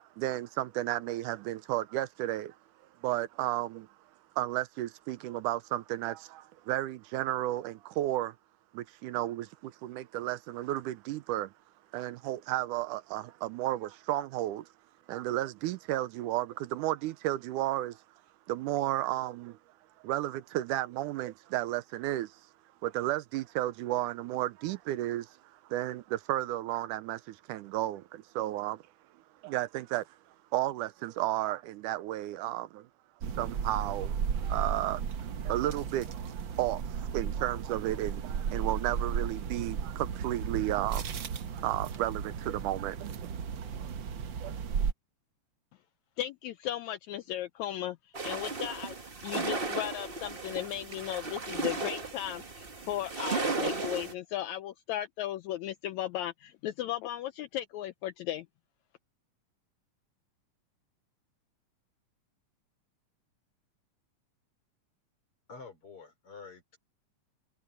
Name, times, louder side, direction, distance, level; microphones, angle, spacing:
voice 1, 0.0-2.6 3.0-3.9 4.4-8.4 8.7-11.5 11.9-14.7 15.1-18.0 18.5-19.6 20.0-22.4 22.8-28.8 29.4-30.2 30.5-32.9 33.4-43.9 44.4-44.5, right 15 dB, 85° right, 2.2 m, -33 dB
sound 1, 33.2-44.9, right 7 dB, 60° right, 1.2 m, -35 dB
voice 2, 46.2-48.0 48.2-49.0 49.2-58.4, left 12 dB, 75° left, 1.8 m, -36 dB
sound 2, 48.1-54.1, right 3 dB, 35° right, 0.9 m, -35 dB
voice 3, 65.5-66.8, left 4 dB, 45° left, 5.1 m, -48 dB
omnidirectional pair, 3.6 m